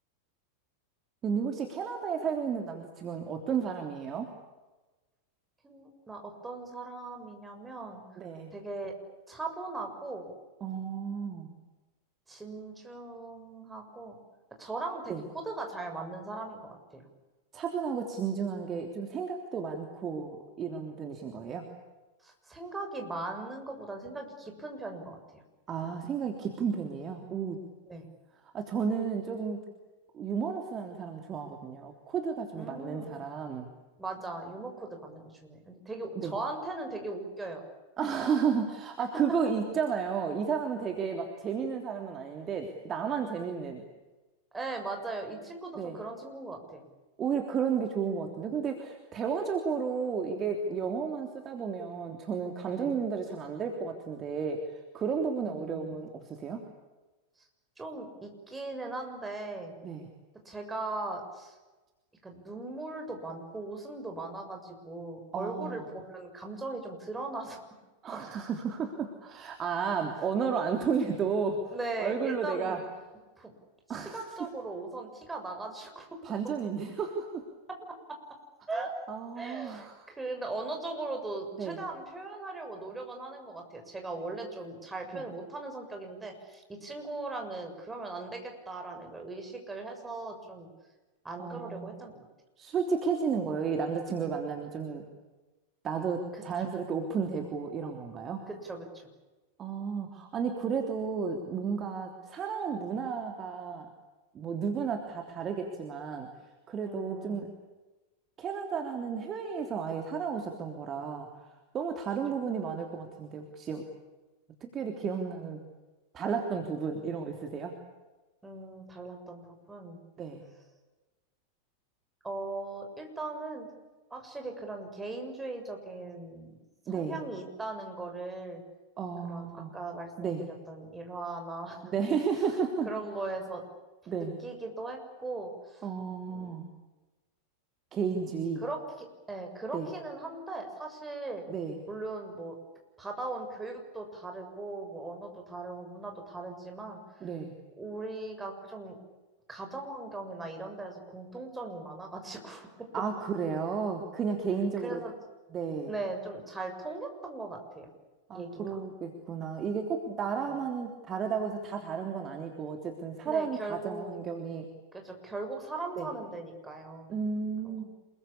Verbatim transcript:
님 혹시 캐나다에 살고 있는 남자친구는 어떤 사람이에요? 캔- 나 어떤 사람이냐면 네. 되게 차분하고 어, 진중하고 저랑 되게 네. 코드가 잘 맞는 사람인 것 같아요. 차분하고 진중한 게 좀 생각도 많고 이런 분이신 거예요? 생각이 많은 것보다는 생각이 깊은 편인 것 같아요. 아, 생각이 깊은 편이에요? 오. 네. 아, 저는 조금 유머러스한 사람 좋아하거든요. 코드가 좀 맞는 음, 사람. 맞아. 유머 코드 맞는 거 좋네. 되게, 네. 저한테는 되게 웃겨요. 아, 그거 있잖아요. 이 사람은 되게 막 재밌는 사람은 아닌데, 나만 재밌는. 네, 맞아요. 이 친구도 좀 네. 그런 친구인 것 같아요. 오히려 그런 게 좋은 것 같은데. 근데 대화적으로 이게 영어만 쓰다 보면 저는 감정 네. 전달이 잘 안 될 것 같은데 그런 부분에 어려움은 없으세요? 좀 있기는 한데, 네. 제가 그러니까 눈물도 많고 웃음도 많아가지고 얼굴을 아, 보면 감정이 좀 드러나서 아, 언어로 안 통해도 네, 얼굴로 일단 내가 보- 시각적으로 우선 티가 나가지고 반전인데요? 아, 근데 언어적으로도 네. 최대한 표현하려고 노력은 하는 것 같아요. 제가 원래 좀 잘 표현을 네. 못하는 성격인데 이 친구랑은 그러면 안 되겠다라는 걸 의식을 해서 좀 안 그러려고 어, 했던 것 같아요. 솔직해지는 거예요. 이 남자친구를 만나면 좀 나도 그쵸, 자연스럽게 오픈되고 이런 건가요? 그쵸, 그쵸. 아, 아니, 그래도 뭔가 사랑 문화가 뭐 누구나 다 다르겠지만, 그래도 좀 음, 캐나다라는 해외에서 아예 살아오셨던 거라 너무 다른 그쵸. 부분이 많을 것 같은데, 혹시 특별히 기억나는 달랐던 부분, 이런 거 있으세요? 음, 달랐던 부분. 네. 어, 일단은 확실히 그런 개인주의적인 네. 성향이 있다는 거를 그런 어, 아까 네. 말씀드렸던 일화나 네. 그런 거에서 네. 느끼기도 했고, 음, 어, 개인주의. 그렇게, 예, 네. 그렇기는 한데, 사실, 네. 물론 뭐, 받아온 교육도 다르고, 뭐, 언어도 다르고, 문화도 다르지만, 네. 우리가 좀, 가정 환경이나 이런 데에서 공통점이 많아가지고, 아, 그래요? 그냥 개인적으로, 그래서, 네. 네, 좀 잘 통했던 것 같아요. 아, 얘기가. 그러겠구나. 이게 꼭 나라만 다르다고 해서 다 다른 건 아니고, 어쨌든 네, 사람 가정 결국, 환경이, 그죠. 결국 사람 사는 네. 데니까요. 그런 거. 음,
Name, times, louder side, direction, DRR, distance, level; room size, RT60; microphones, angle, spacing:
voice 1, 1.2-4.3 8.2-8.5 10.6-11.5 15.1-15.2 17.5-21.6 25.7-27.6 28.5-29.6 30.1-33.7 36.2-36.3 38.0-43.8 45.8-46.0 47.2-56.7 59.8-60.1 65.3-65.8 68.0-72.8 73.9-74.2 76.2-77.4 79.1-79.9 81.6-81.8 85.1-85.2 91.4-91.9 92.6-95.0 95.8-98.4 99.6-103.9 104.3-106.3 106.7-107.5 108.4-111.3 111.7-113.9 114.6-115.6 116.1-117.7 120.2-120.4 126.9-127.2 129.0-129.7 130.2-130.4 131.8-132.9 134.1-134.3 135.8-136.7 137.9-138.6 139.7-139.9 141.5-141.8 147.2-147.5 152.9-155.0 155.5-155.9 158.3-164.7 166.0-166.1 167.1-167.8, right 6 dB, 25° right, 3 dB, 3.4 m, -33 dB
voice 2, 5.6-8.0 8.5-8.9 9.3-10.3 12.3-14.2 14.6-17.1 22.2-25.4 27.9-28.1 32.5-33.1 34.0-37.6 39.1-39.2 44.5-46.9 52.7-52.9 55.4-56.0 57.8-59.7 60.4-61.5 62.2-67.6 68.1-68.2 71.7-72.8 73.4-73.5 73.9-76.1 77.7-77.8 78.7-78.9 79.4-90.7 91.2-92.3 96.3-96.4 98.5-99.1 106.8-107.5 118.4-120.0 122.2-123.7 124.1-126.6 126.9-128.6 129.2-130.4 130.7-131.8 132.9-133.6 134.1-135.9 136.3-136.6 138.6-141.4 141.9-142.6 143.0-147.3 147.8-149.0 149.5-152.9 154.8-155.1 155.9-157.9 158.3-158.6 163.3-164.2 164.9-167.1 167.6-167.8, right 2 dB, 10° right, 3 dB, 7.1 m, -39 dB
28.0 x 23.0 x 8.6 m, 1.2 s
figure-of-eight pair, 90°, 0 cm